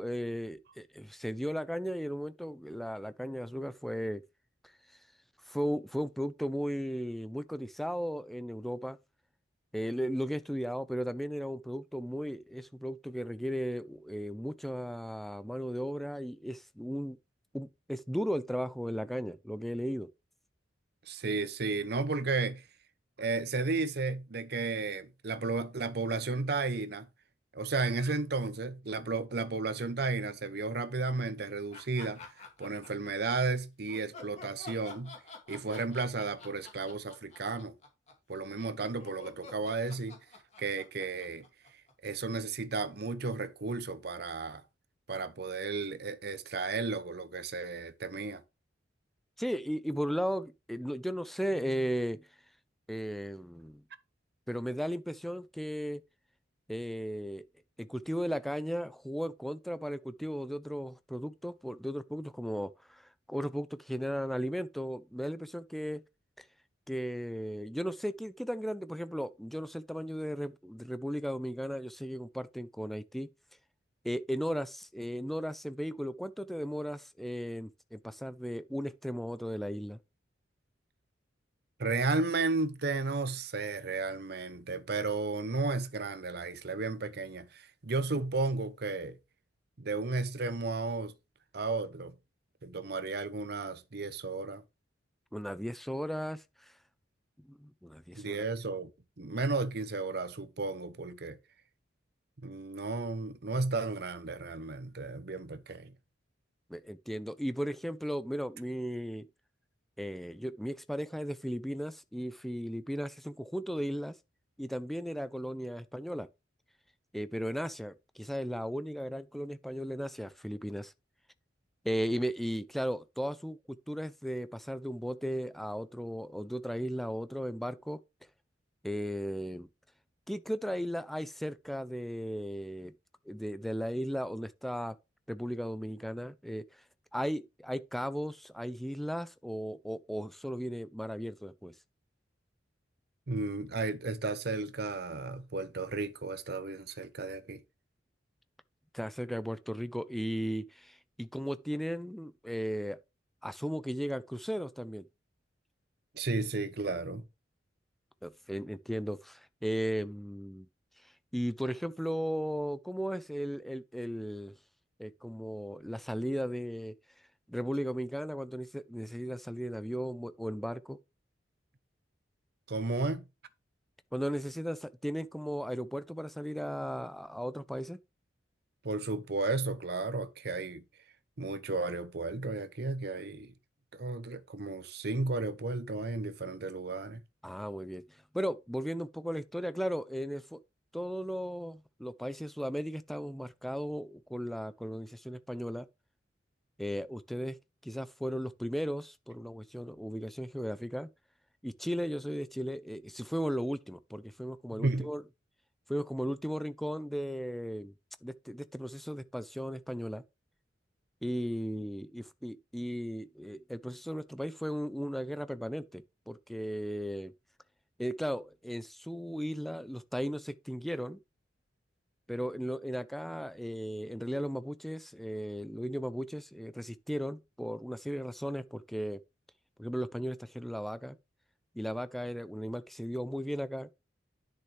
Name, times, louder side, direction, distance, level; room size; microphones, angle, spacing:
voice 1, 0.0-4.2 5.5-9.0 9.7-17.2 17.5-20.1 49.4-52.3 52.9-53.8 54.5-56.0 56.7-57.5 57.8-66.0 66.4-66.5 66.9-73.3 74.0-80.0 95.3-96.4 97.4-98.5 106.7-109.3 110.0-114.2 114.6-116.3 117.1-120.9 121.8-128.0 128.8-129.7 130.3-132.9 133.3-135.0 135.3-136.6 137.1-141.7 148.9-153.0 153.4-155.1 158.2-160.7 161.3-164.5 165.0-166.9 167.5-171.0 174.1-178.0 187.4-188.0 188.3-190.6 190.9-195.9 196.8-197.6 197.8-201.1 201.6-205.2 205.9-207.9 208.2-210.2 211.2-217.3 218.0-221.2 222.3-229.2 229.8-231.2 231.7-233.9, equal, ahead, 0.4 m, -36 dB
voice 2, 21.1-22.6 23.2-27.1 27.5-32.3 32.6-35.1 35.5-37.7 38.3-40.2 40.6-41.4 42.0-44.6 45.1-48.4 81.8-89.2 89.8-91.1 91.5-92.1 92.6-94.6 98.1-98.9 99.2-101.4 102.4-105.9 143.3-147.6 156.1-157.2 172.7-173.2 178.8-180.8 181.4-183.5 183.9-187.2 204.8-205.1, right 3 dB, 55° right, 0.8 m, -33 dB
sound 1, 31.7-33.3 33.9-42.1, left 3 dB, 35° left, 2.4 m, -49 dB
10.5 x 6.4 x 3.3 m
head